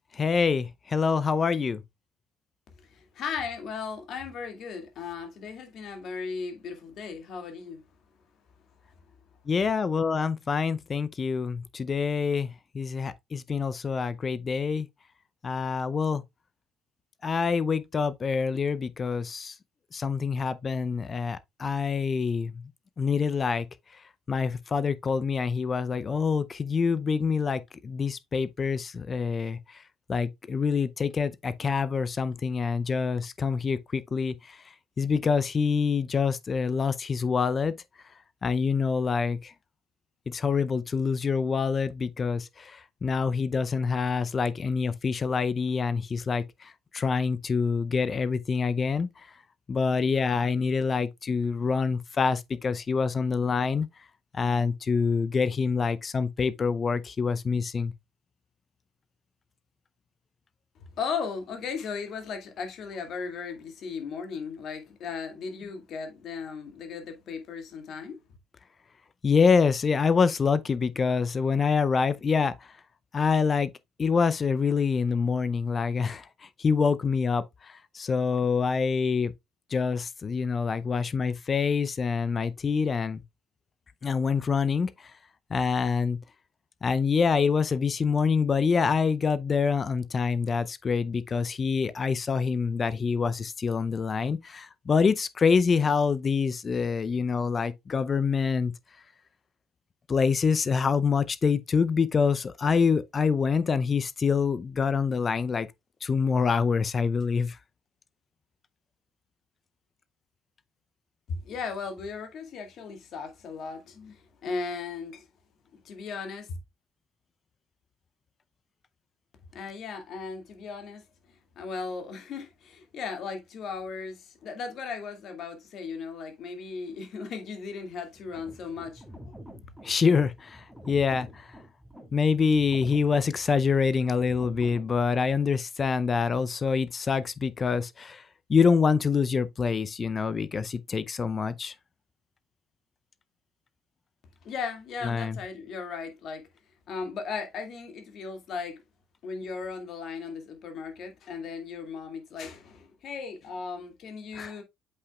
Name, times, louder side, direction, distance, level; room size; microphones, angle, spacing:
voice 1, 0.1-1.8 9.5-14.9 15.4-16.2 17.2-19.6 19.9-22.6 23.0-23.7 24.3-29.8 30.1-34.6 35.0-37.7 38.4-39.5 40.3-49.1 49.7-53.9 54.3-57.9 69.2-72.5 73.1-73.7 74.0-79.3 79.7-83.2 84.0-85.1 85.5-86.2 86.8-98.7 100.1-105.7 106.0-107.6 129.8-131.5 132.1-138.2 138.5-141.7 145.0-145.4 154.3-154.5, left 5 dB, 40° left, 0.5 m, -26 dB
voice 2, 2.9-7.8 61.0-68.2 111.3-115.3 115.8-116.6 119.5-121.0 121.6-129.3 144.4-146.4 146.9-148.8 149.2-154.6, left 5 dB, 60° left, 2.1 m, -36 dB
sound 1, 128.2-135.4, equal, ahead, 1.9 m, -48 dB
7.9 x 5.7 x 2.3 m
hypercardioid pair, 55°, 0 cm